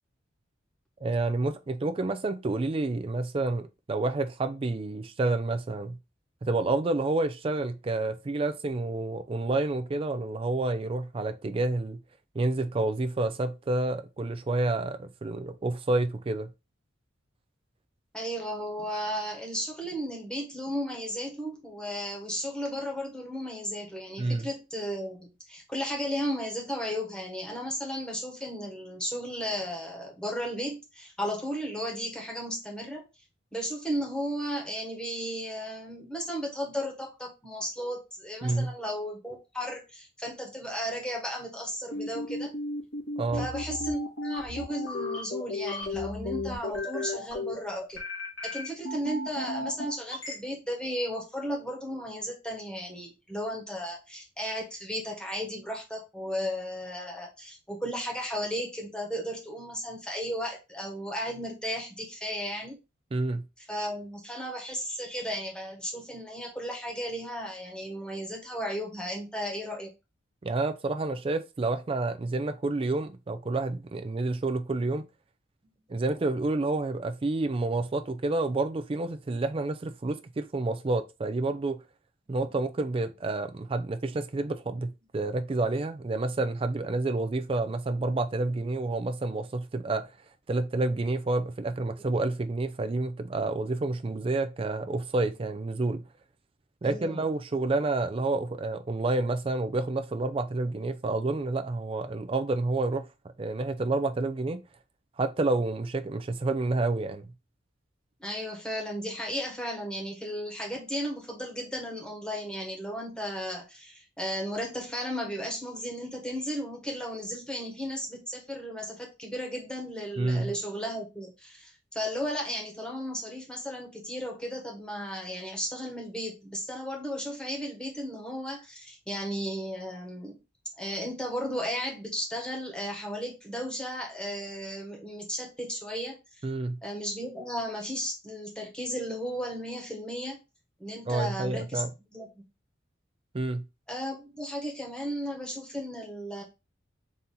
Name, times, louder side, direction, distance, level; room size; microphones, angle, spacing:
voice 1, 1.0-6.0 6.4-12.0 12.3-16.5 24.2-24.5 38.4-38.7 43.2-43.5 63.1-63.4 70.4-75.0 75.9-81.8 82.3-90.0 90.5-96.0 96.8-103.0 103.4-104.6 105.2-107.3 120.2-120.5 136.4-136.8 141.1-141.9 143.3-143.6, right 2 dB, 30° right, 0.4 m, -29 dB
voice 2, 18.1-33.0 33.5-42.5 43.3-48.0 48.4-62.8 63.7-69.9 96.8-97.2 108.2-130.4 130.8-136.2 136.8-140.4 140.8-141.8 142.1-142.3 143.9-146.4, equal, 5° left, 1.1 m, -35 dB
sound 1, 41.9-50.3, left 2 dB, 80° left, 1.8 m, -33 dB
4.2 x 2.7 x 3.7 m
head